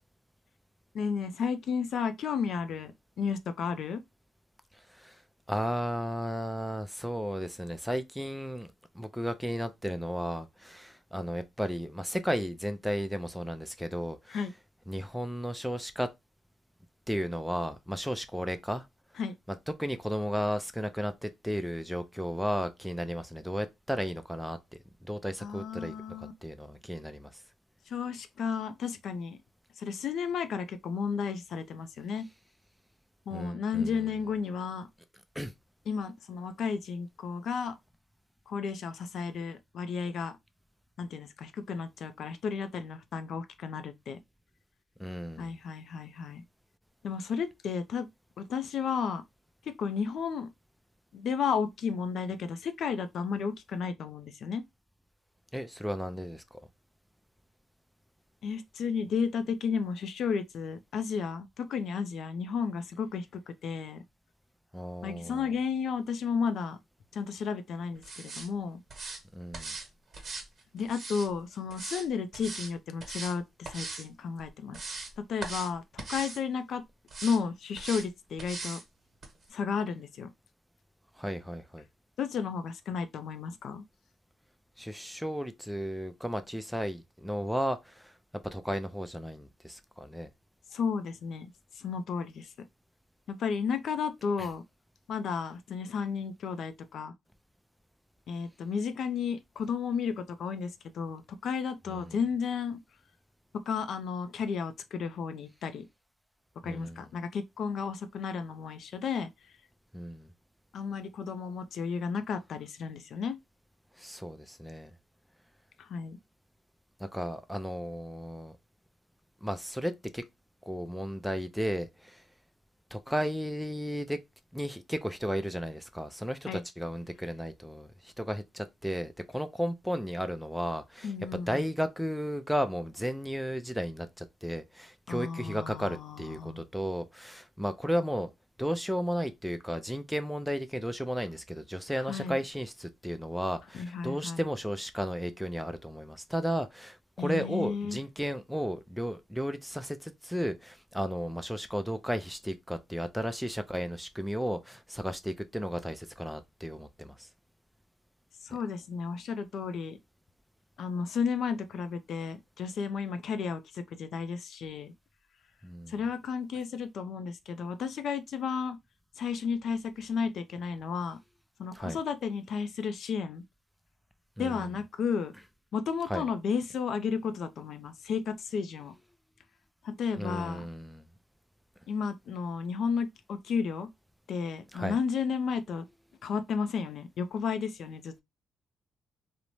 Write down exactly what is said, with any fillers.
ねえねえ、最近さ、興味あるニュースとかある？ああ、そうですね。最近僕が気になってるのは、あの、やっぱり、まあ、世界全体でもそうなんですけど、はい、日本の少子化っていうのは、まあ、少子高齢化、はい。まあ、特に子供が少なくなってっている状況は気になりますね。どうやったらいいのかなって、どう対策を打ったらいいのかっあていうのは気になります。ー、少子化、確かに、それ数年前から結構問題視されてますよね。もううんうん。何十年後には、今、その若い人口が高齢者を支える割合が、なんていうんですか、低くなっちゃうから、一人当たりの負担が大きくなるって。うん。はいはいはいはい。でもそれってた私は結構日本では大きい問題だけど世界だとあんまり大きくないと思うんですよね。え、それはなんでですか？え普通にデータ的にも出生率アジア特にアジア日本がすごく低くて、ああまあ、そのー、原因は私もまだちゃんと調べてないんですけれども、うん。であとその住んでる地域によっても違うって最近考えてます。例えば都会と田舎の出生率って意外と差があるんですよ。はいはいはい。どっちの方が少ないと思いますか？出生率がまあ小さいのはやっぱ都会の方じゃないんですかね。そうですね。その通りです。やっぱり田舎だと、まだ普通にさんにん兄弟とか、えっと、身近に子供を見ることが多いんですけど、都会だと全然、他、あの、キャリアを作る方に行ったり、わかりますか？なんか結婚が遅くなるのも一緒で、うん。あんまり子供を持つ余裕がなかったりするんですよね。そうですね。はい。なんかあのーまあそれって結構問題で、都会でに結構人がいるじゃないですか。その人はい。たちが産んでくれないと人が減っちゃって、でこの根本にあるのはうんやっぱうんうん。大学がもう全入時代になっちゃって、教育費がかかるっていうこあとと、まあこれはもうどうしようもないというか、人権問題的にどうしようもないんですけど、女性のあ、はい。社会進出っていうのははいはいどうしはい。ても少子化の影響にはあると思います。ただえこれを人ー、権を両、両立させつつ、あの、まあ、少子化をどう回避していくかっていう新しい社会への仕組みを探していくっていうのが大切かなって思ってますね。そうですね。おっしゃる通り、あの数年前と比べて女性も今キャリアを築く時代ですし、うん、それは関係すると思うんですけど、私が一番最初に対策しないといけないのはその子はい。育てに対する支援ではなうん。く、もともはい。とのベースを上げることだと思います。生活水準を。例えうばん。今の日本のお給料ってもうはい。何十年前と変わってませんよね。横ばいですよね、ずっと。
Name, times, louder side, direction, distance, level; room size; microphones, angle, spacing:
voice 1, 0.9-2.9 3.2-4.0 14.3-14.5 19.2-19.3 25.4-26.3 27.9-29.4 29.8-32.3 33.3-34.9 35.9-37.8 38.5-40.4 41.0-44.2 45.4-46.4 47.0-48.1 48.4-49.2 49.7-50.5 51.1-54.6 58.4-64.0 65.0-66.8 67.1-68.8 70.7-74.8 75.2-76.8 77.2-78.8 79.5-80.3 82.2-83.8 90.7-92.5 93.3-94.6 95.1-97.1 98.3-102.8 103.7-105.8 106.6-109.3 110.7-113.4 115.8-116.2 126.5-126.6 131.0-131.7 135.1-136.7 142.0-142.4 143.7-144.4 147.2-148.0 158.4-160.0 160.8-164.9 165.9-168.8 169.2-171.2 171.6-173.4 174.4-175.3 175.7-178.9 179.8-180.7 181.9-183.9 184.3-185.9 186.2-188.2, left 6 dB, 65° left, 0.4 m, -33 dB
voice 2, 5.5-14.4 14.9-16.1 17.1-18.9 19.5-24.6 25.0-25.9 26.4-27.4 33.3-33.9 35.4-35.5 45.0-45.5 55.5-56.6 64.7-65.5 69.3-69.8 81.2-81.8 84.8-88.1 88.4-90.3 94.4-94.5 101.9-102.2 106.6-107.0 109.9-110.3 114.0-114.9 117.0-118.6 119.4-120.2 120.7-122.2 122.9-124.2 124.5-138.3 138.6-157.3 165.6-165.9 171.7-172.0 174.4-174.7 176.1-176.3 180.2-181.0 184.7-185.0, equal, ahead, 0.4 m, -34 dB
sound 1, 68.0-68.5 68.9-69.2 69.5-69.9 70.1-71.3 71.7-72.1 72.3-72.7 73.0-73.4 73.6-74.0 74.5-75.1 75.4-75.7 76.0-76.4 77.1-77.4 77.7-78.1 78.4-78.8 79.2-79.3, right 3 dB, 40° right, 1.1 m, -39 dB
2.6 x 2.1 x 3.0 m
cardioid pair, 85°, 0 cm